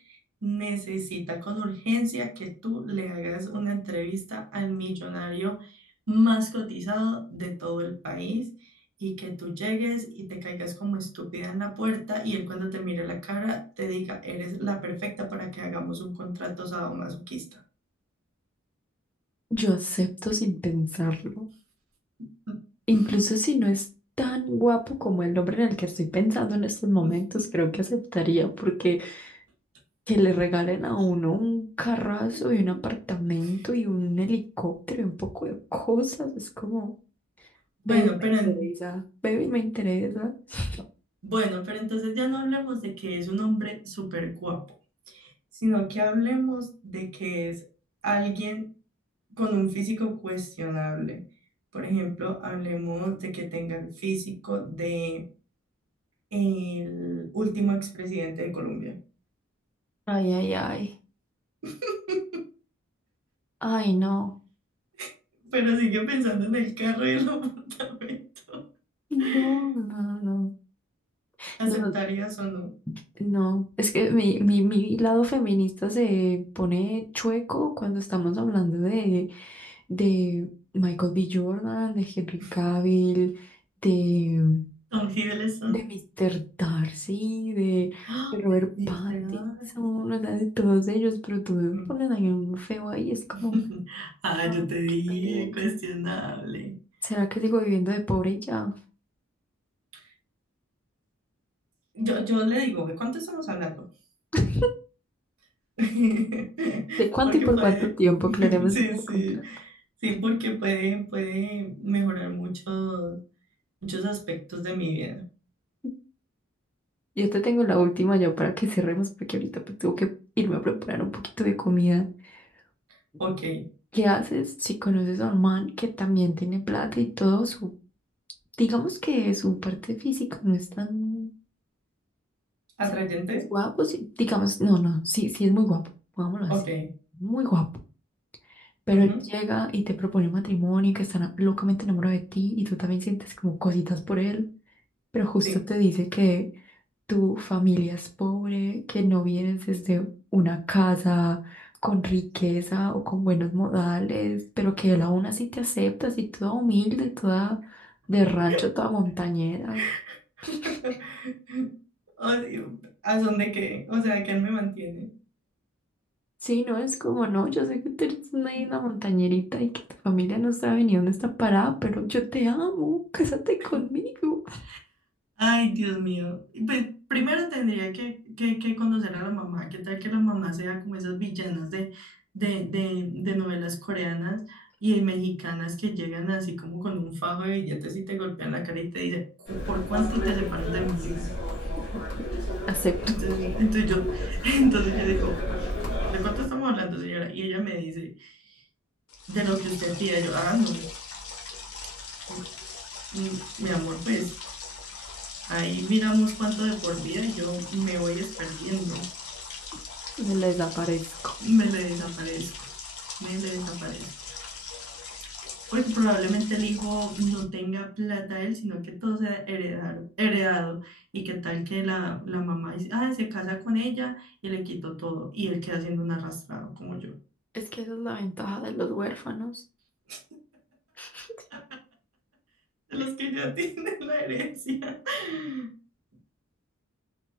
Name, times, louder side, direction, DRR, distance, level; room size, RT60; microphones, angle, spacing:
voice 1, 0.4-5.7 6.1-8.5 9.0-17.6 22.2-22.6 22.9-23.2 27.0-27.4 32.7-32.8 33.4-33.5 37.9-38.7 41.2-44.6 45.1-45.3 45.6-47.6 48.0-48.7 49.4-51.2 51.7-55.2 56.3-58.9 61.6-62.3 65.0-65.1 65.5-68.2 68.5-68.6 69.2-69.7 71.6-72.7 82.4-82.5 84.9-85.8 88.0-88.4 88.8-89.7 91.7-91.9 93.3-96.8 101.9-103.8 105.8-107.9 108.3-113.2 113.8-115.2 123.2-123.6 132.8-133.4 136.5-136.9 138.9-139.2 145.4-145.6 158.5-158.7 159.7-161.7 162.2-162.8 163.0-165.1 168.5-168.7 173.7-173.8 174.7-174.8 175.4-191.3 193.1-195.4 196.1-198.4 199.3-200.8 202.3-202.5 203.1-204.4 205.5-209.0 211.4-212.7 213.2-214.1 215.7-227.1 230.1-230.2 231.5-231.6 232.9-235.7, right 1 dB, 85° right, 2 dB, 0.9 m, -28 dB
voice 2, 19.5-21.5 22.9-23.9 24.2-29.4 30.1-36.9 37.9-38.1 38.4-40.8 60.1-60.9 63.6-64.3 69.1-70.5 71.4-71.9 72.9-80.5 80.7-83.5 83.8-84.7 85.7-89.5 89.8-93.6 94.4-94.6 95.1-95.5 97.0-98.7 104.3-104.8 107.0-109.2 117.2-120.1 120.4-122.4 123.9-127.7 128.6-131.3 133.3-135.9 136.2-136.5 137.2-137.7 138.6-144.5 145.1-146.4 147.1-159.8 160.6-160.8 166.4-169.7 170.0-174.6 192.7-193.0 210.2-211.4 227.5-229.6 231.0-231.3, equal, 10° left, 4 dB, 0.3 m, -25 dB
sound 1, 189.5-196.5, equal, 50° left, 1.4 m, -31 dB
sound 2, 199.1-217.4, left 4 dB, 80° left, 0.6 m, -40 dB
2.9 x 2.2 x 2.8 m, 0.34 s
head